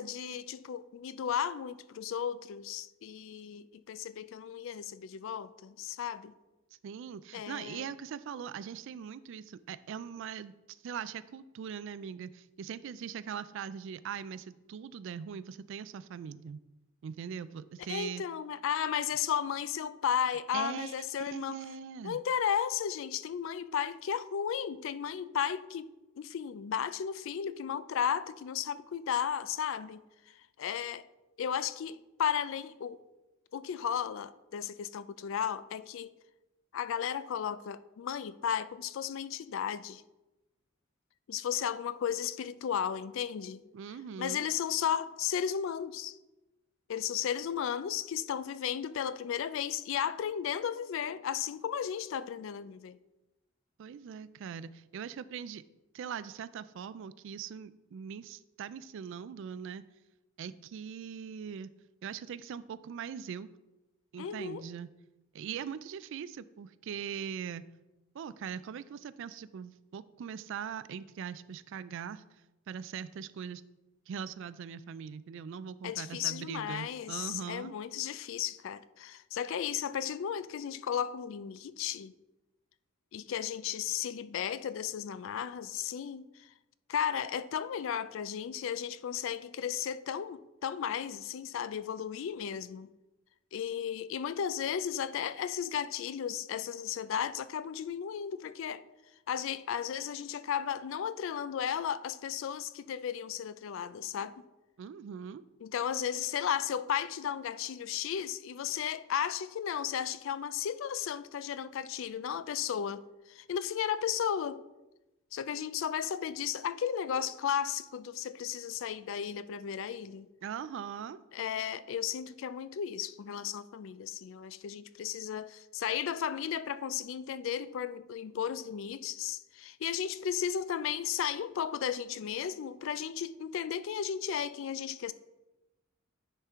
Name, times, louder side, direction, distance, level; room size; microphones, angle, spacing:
voice 1, 0.0-6.3 7.3-7.9 17.9-21.6 22.0-25.9 26.2-30.0 30.6-31.1 31.4-33.0 33.5-36.1 36.7-40.0 41.3-43.6 44.2-46.2 46.9-53.0 64.2-64.6 75.8-82.1 83.1-86.5 86.9-92.9 93.5-98.8 99.3-104.4 105.6-113.0 113.3-114.6 115.3-120.3 121.3-135.1, left 8 dB, 65° left, 0.3 m, -34 dB
voice 2, 6.8-16.6 17.0-18.2 20.5-20.9 21.2-22.2 43.7-44.5 53.8-55.6 55.9-59.8 60.4-61.7 62.0-63.5 64.1-64.9 65.3-67.6 68.1-72.2 72.7-73.6 74.1-77.7 104.8-105.4 120.4-121.2, right 7 dB, 60° right, 0.3 m, -41 dB
9.8 x 4.4 x 3.6 m
head